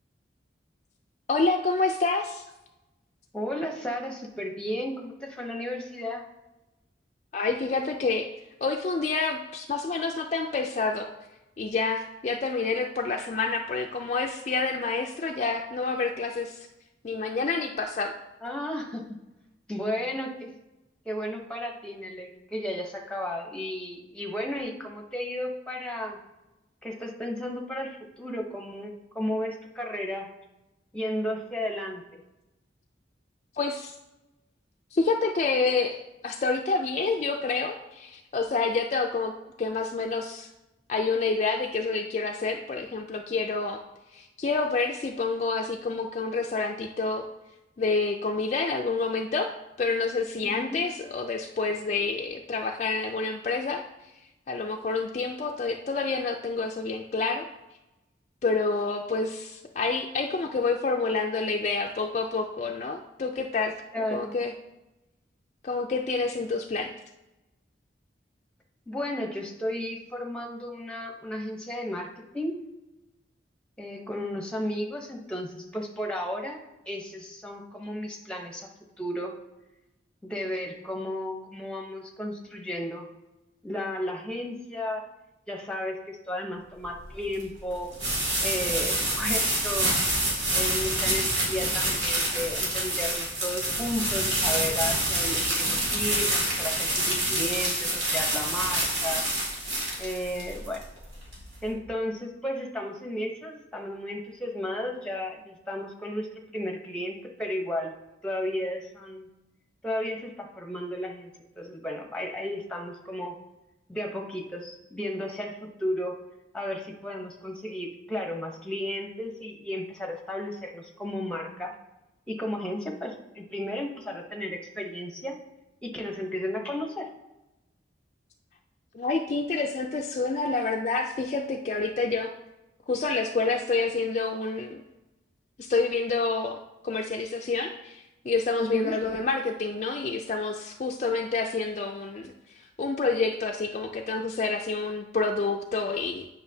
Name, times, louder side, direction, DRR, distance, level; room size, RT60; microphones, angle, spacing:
voice 1, 1.3-2.4 7.3-8.3 8.6-11.1 11.6-16.7 17.0-18.1 33.6-33.9 34.9-36.0 36.2-39.3 39.6-40.5 40.9-43.8 44.1-47.3 47.8-49.5 49.8-53.8 54.5-57.5 58.4-63.7 64.1-64.5 65.6-66.9 128.9-132.3 132.9-134.8 135.6-136.6 136.8-146.3, left 4 dB, 40° left, 3 dB, 0.3 m, -28 dB
voice 2, 3.3-6.3 18.4-19.2 19.7-20.5 21.0-26.2 26.8-30.3 30.9-32.0 50.4-50.8 63.9-64.3 68.9-72.6 73.8-78.7 79.0-79.4 80.2-83.1 83.6-85.1 85.5-87.9 88.4-89.9 90.5-99.3 100.0-100.9 101.6-107.9 108.2-109.3 109.8-111.3 111.6-113.3 113.9-116.2 116.5-121.7 122.3-125.3 125.8-127.1 138.6-139.0, left 1 dB, 5° left, 1 dB, 0.8 m, -33 dB
sound 1, 86.8-101.7, right 1 dB, 80° right, 2.3 m, -27 dB
8.8 x 5.6 x 2.7 m, 0.99 s
head